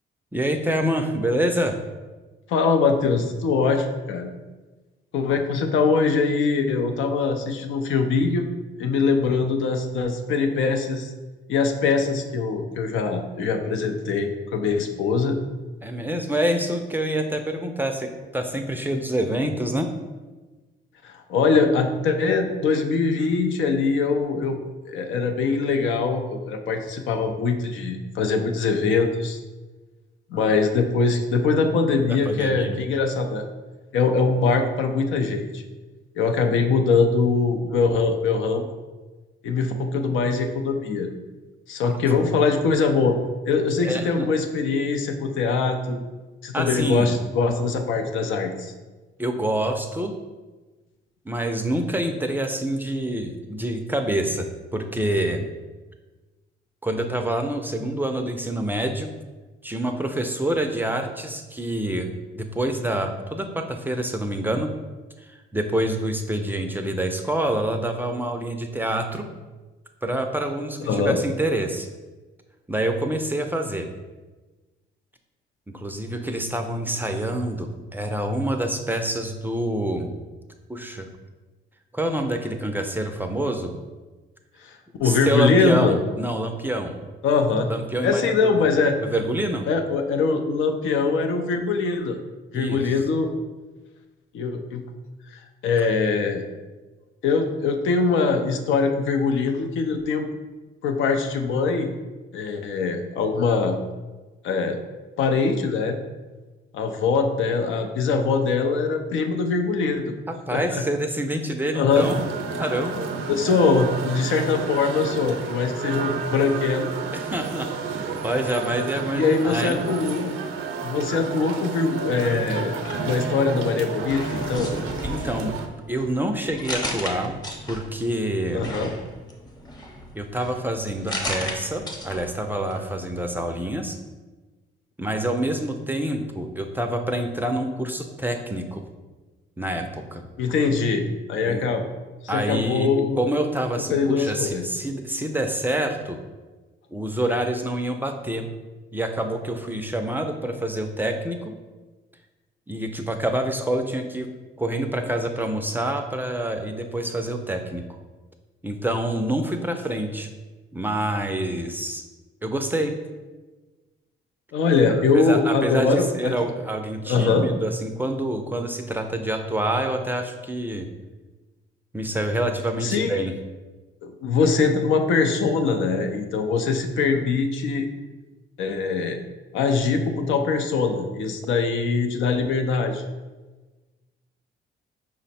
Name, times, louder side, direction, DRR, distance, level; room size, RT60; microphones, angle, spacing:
voice 1, 0.3-1.8 15.8-19.9 32.1-32.8 41.8-41.9 43.8-44.3 46.5-47.2 49.2-50.1 51.3-54.5 54.7-55.5 56.8-59.1 59.6-64.7 65.2-69.3 70.0-71.9 72.7-73.9 75.7-80.1 80.7-81.1 81.9-83.7 85.0-86.9 87.7-88.6 89.0-89.6 92.5-92.9 110.3-112.2 112.5-113.1 113.4-113.6 117.1-119.8 125.0-125.5 125.9-127.4 127.7-128.7 130.1-134.0 135.0-138.8 139.6-140.2 141.5-141.6 142.3-146.2 146.9-148.5 148.9-151.5 152.7-154.3 154.6-157.8 158.6-160.3 160.7-162.0 162.4-162.9 165.1-170.9 171.9-173.3, right 1 dB, 10° right, 5 dB, 0.4 m, -27 dB
voice 2, 2.5-4.3 5.1-8.5 8.8-11.1 11.5-15.4 21.0-24.6 24.9-29.4 30.3-33.5 33.9-35.6 36.2-38.7 39.4-41.1 41.7-43.2 43.4-46.0 46.4-48.7 70.9-71.2 84.6-86.0 87.2-87.7 88.0-89.0 89.7-92.2 92.5-93.3 94.3-94.9 95.3-96.4 97.2-100.3 100.8-101.9 102.3-103.8 104.4-104.8 105.2-106.0 106.7-110.1 110.5-110.8 111.7-112.1 113.3-116.9 119.1-120.3 120.8-122.8 123.0-124.7 128.5-128.9 140.4-141.8 142.3-143.3 143.9-144.7 164.5-166.3 167.1-167.5 172.8-173.2 174.0-177.9 178.6-179.2 179.5-183.0, left 4 dB, 75° left, 5 dB, 0.5 m, -22 dB
sound 1, 111.9-125.7, right 4 dB, 80° right, 0.5 m, -31 dB
sound 2, 122.6-123.6 124.0-128.1 128.6-132.4 132.7-132.8, left 1 dB, 20° left, 0.7 m, -35 dB
5.0 x 2.1 x 4.1 m, 1.2 s
cardioid pair, 90°, 20 cm